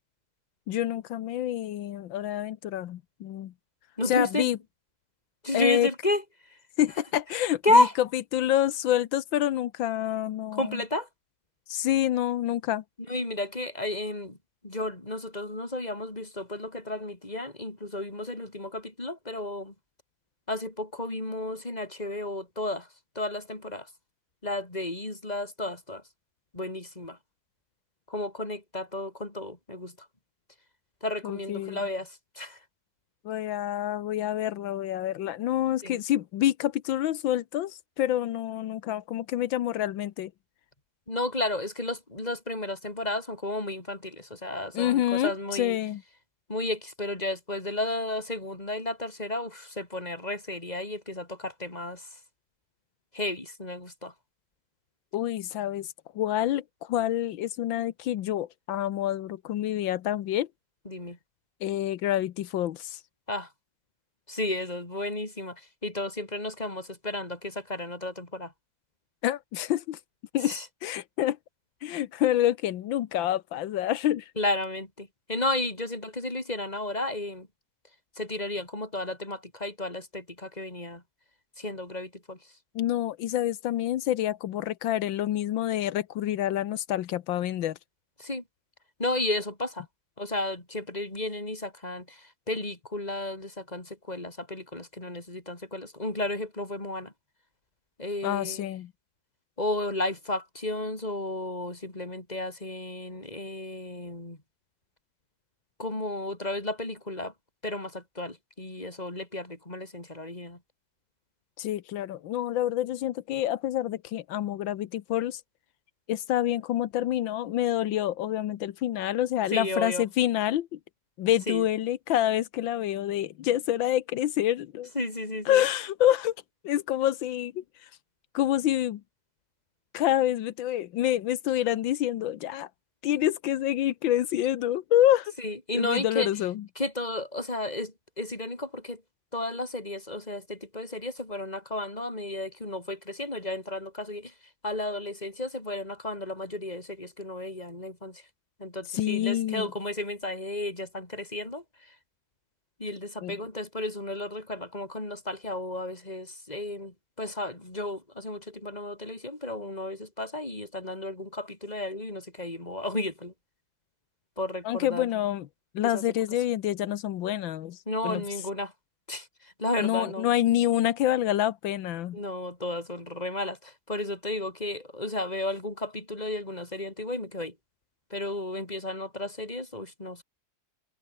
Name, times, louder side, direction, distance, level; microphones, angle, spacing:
voice 1, 0.7-3.5 4.1-4.6 5.5-5.9 6.8-7.8 8.3-10.8 11.7-12.8 31.2-31.8 33.2-40.3 44.7-46.0 55.1-55.9 56.1-60.5 61.6-63.0 69.2-70.0 70.3-71.4 71.8-74.3 82.7-87.8 98.2-98.9 111.6-115.4 116.1-120.8 121.2-124.9 125.5-126.3 126.6-127.9 128.3-129.0 129.9-132.7 133.0-135.3 135.7-136.6 148.9-149.7 153.2-153.3 164.6-165.5 165.7-168.2 169.8-172.2, left 12 dB, 85° left, 1.6 m, -27 dB
voice 2, 4.0-4.5 5.4-6.2 7.6-7.9 10.5-11.1 13.1-14.4 14.6-19.7 20.5-22.9 23.1-23.9 24.4-26.0 26.5-27.2 28.1-30.1 31.0-32.6 35.8-36.0 41.1-45.8 46.5-52.1 53.1-54.1 60.8-61.2 63.3-63.5 64.3-68.5 70.4-70.7 74.4-77.5 78.2-81.0 81.6-82.4 88.2-88.4 89.0-89.9 90.2-97.1 98.0-98.7 99.6-104.4 105.8-107.3 107.6-110.6 119.5-120.1 121.5-121.7 124.9-125.6 135.4-136.3 136.8-139.0 139.3-144.3 144.6-148.2 148.6-151.9 152.8-163.3 164.4-165.1 165.8-166.0 167.9-168.7 169.1-170.3 172.1-177.5 178.1-180.2, left 2 dB, 20° left, 4.6 m, -32 dB
omnidirectional pair, 2.0 m